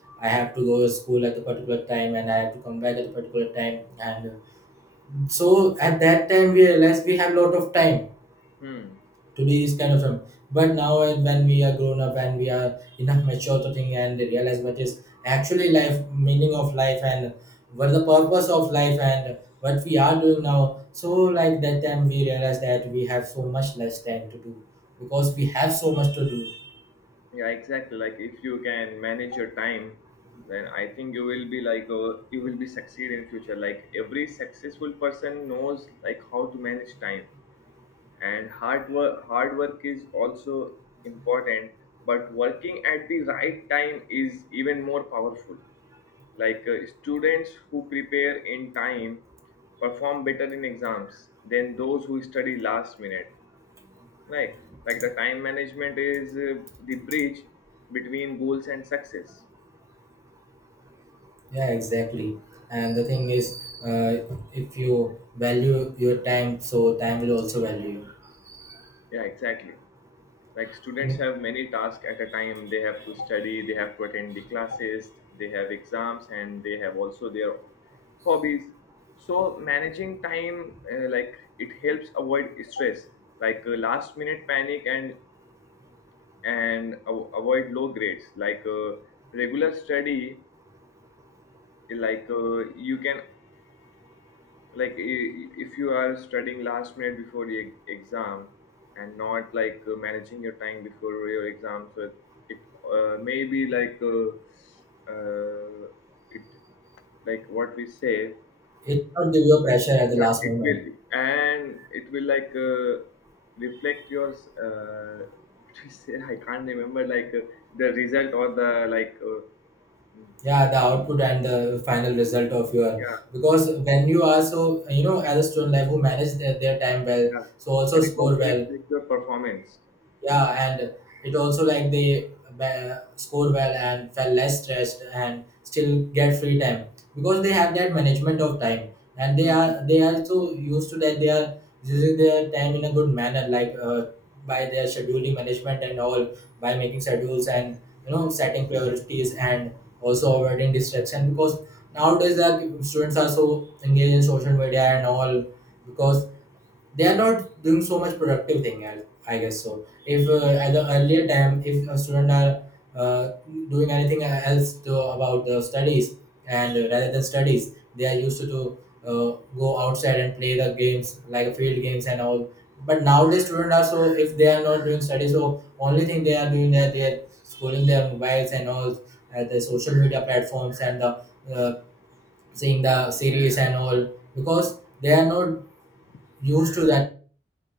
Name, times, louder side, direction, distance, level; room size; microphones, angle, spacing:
voice 1, 0.2-4.3 5.1-8.0 9.4-10.2 10.5-14.9 15.2-17.3 17.7-19.4 19.6-20.8 21.0-24.5 25.1-26.7 61.5-62.4 62.7-68.1 71.0-71.1 108.9-110.8 120.4-123.0 123.3-127.3 127.7-128.6 130.2-130.9 131.2-132.2 132.6-133.0 133.3-135.4 135.7-136.8 137.2-138.8 139.2-141.5 141.8-144.0 144.4-146.3 146.6-147.7 148.1-149.7 150.0-151.6 151.9-155.5 156.0-156.3 156.9-159.8 160.1-162.6 162.9-166.1 166.5-167.6 168.0-168.7 169.0-172.4 172.8-175.5 175.8-177.2 177.5-179.0 179.3-181.2 181.5-181.7 182.6-184.1 184.4-184.7 185.0-185.6 186.4-187.0, right 1 dB, 15° right, 0.7 m, -22 dB
voice 2, 8.6-9.0 27.3-29.9 30.5-37.3 38.2-40.7 41.0-41.7 42.1-45.6 46.4-49.2 49.8-51.2 51.4-53.3 54.3-54.6 54.8-57.5 57.9-59.3 69.1-69.8 70.5-75.1 75.4-77.6 78.3-78.7 79.3-83.0 83.4-85.2 86.4-89.0 89.3-90.4 91.9-93.3 94.7-98.5 99.0-102.1 102.5-102.6 102.8-104.4 105.1-105.9 106.3-106.4 107.3-108.3 110.1-113.1 113.6-115.3 115.7-119.4 120.1-120.3 123.0-123.2 127.2-127.5 128.0-129.7 139.4-139.7, left 7 dB, 85° left, 0.3 m, -28 dB
5.5 x 2.6 x 2.6 m
head